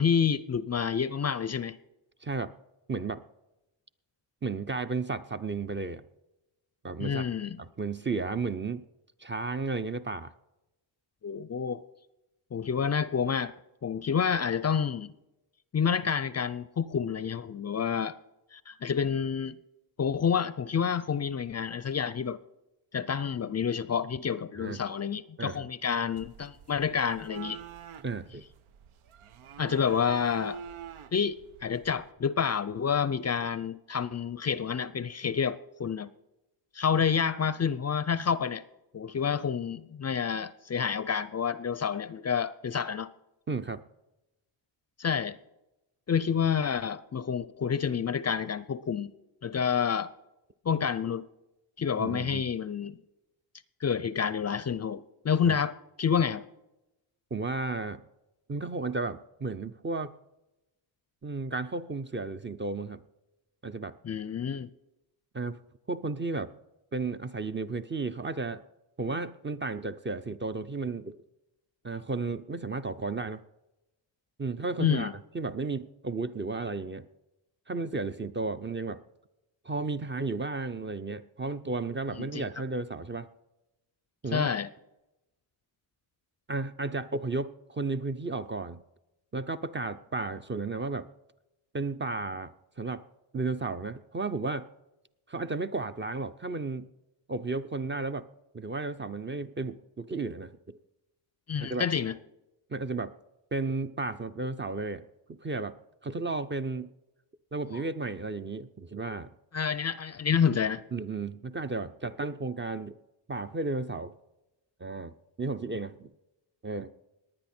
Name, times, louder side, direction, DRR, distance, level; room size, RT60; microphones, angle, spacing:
voice 1, 0.0-1.8 7.0-7.6 11.2-11.8 12.5-13.5 13.8-15.1 15.7-18.1 18.5-19.6 20.0-22.4 22.9-27.6 29.6-30.6 31.1-36.1 36.7-38.6 38.9-43.1 45.0-45.4 46.1-49.1 49.4-50.1 50.7-51.3 51.8-53.0 53.8-55.7 56.0-56.4 64.0-64.7 74.8-75.1 82.1-82.5 84.3-84.7 101.5-102.2 107.7-107.8 109.5-110.8, left 7 dB, 35° left, 16 dB, 0.5 m, -29 dB
voice 2, 2.2-2.5 2.9-3.2 4.4-6.0 6.8-7.2 7.6-8.8 9.2-10.3 24.6-24.8 25.4-25.7 28.0-28.4 43.5-43.8 52.0-52.4 55.4-55.6 57.3-58.0 58.5-60.1 61.2-63.0 63.6-64.0 65.3-65.6 65.9-66.5 66.9-68.6 69.0-71.2 71.8-73.4 74.4-77.1 77.7-79.0 79.6-83.3 84.2-84.5 86.5-88.8 89.3-91.1 91.7-93.0 93.3-94.7 95.3-96.9 97.3-98.3 98.5-100.8 101.6-101.9 102.7-103.1 103.5-105.8 106.0-106.9 107.5-109.3 110.9-113.0 113.3-114.2 114.8-116.1 116.6-116.9, right 3 dB, 25° right, 11 dB, 0.5 m, -33 dB
sound 1, 26.1-32.1, right 7 dB, 90° right, 0.9 m, -46 dB
19.0 x 9.9 x 4.3 m, 0.95 s
cardioid pair, 100°, 48 cm